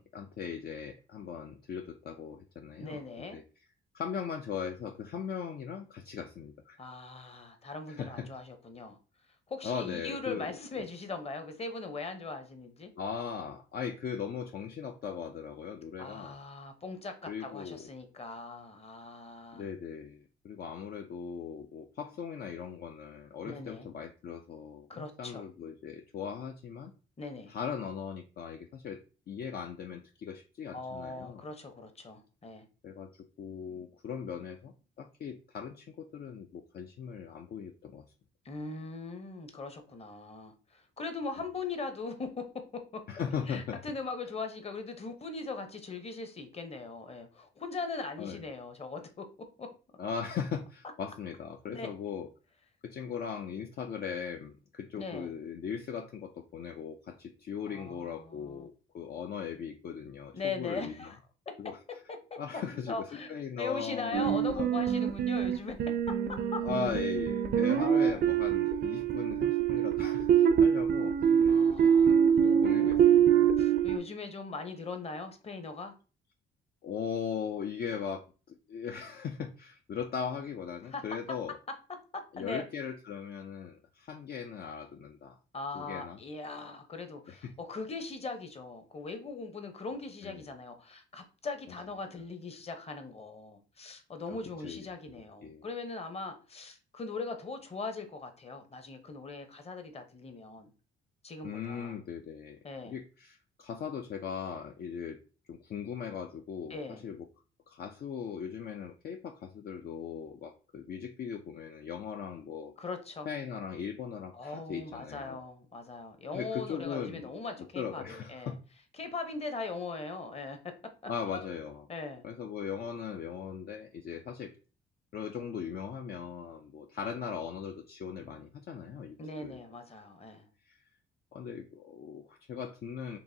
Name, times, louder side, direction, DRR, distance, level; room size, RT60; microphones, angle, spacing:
voice 1, 0.0-3.4 3.9-6.8 7.9-8.3 9.6-10.5 13.0-16.4 17.3-17.9 19.5-26.9 27.5-31.4 32.8-38.0 43.1-43.8 48.2-48.4 50.0-52.3 52.8-61.1 61.6-61.8 62.4-64.9 66.6-72.3 72.6-73.5 76.8-81.6 82.3-85.4 85.7-86.2 87.3-87.5 90.2-90.4 94.3-94.9 95.4-95.7 101.4-102.6 102.8-105.2 105.5-107.3 107.7-112.7 113.3-115.4 116.3-117.3 117.6-118.6 121.1-121.8 122.2-124.5 125.1-129.6 130.7-130.8 131.3-133.2, left 7 dB, 50° left, 5 dB, 0.5 m, -39 dB
voice 2, 2.8-3.4 6.8-9.0 9.5-12.9 16.0-19.7 23.4-23.9 24.9-25.4 27.2-27.5 30.7-32.7 38.4-43.0 43.5-49.7 51.7-51.9 55.0-55.3 57.7-58.7 60.3-61.2 62.1-66.7 67.8-68.2 71.5-73.1 73.5-75.9 80.9-81.4 81.7-81.8 82.1-82.6 85.5-100.7 101.2-102.0 102.6-102.9 106.7-107.0 112.8-113.3 114.3-118.6 119.0-120.7 121.3-121.4 121.9-122.2 129.2-130.5, left 3 dB, 30° left, 7 dB, 0.9 m, -40 dB
sound 1, 64.1-74.0, right 8 dB, 55° right, 0.5 m, -25 dB
4.6 x 3.0 x 2.7 m, 0.35 s
cardioid pair, 90°, 20 cm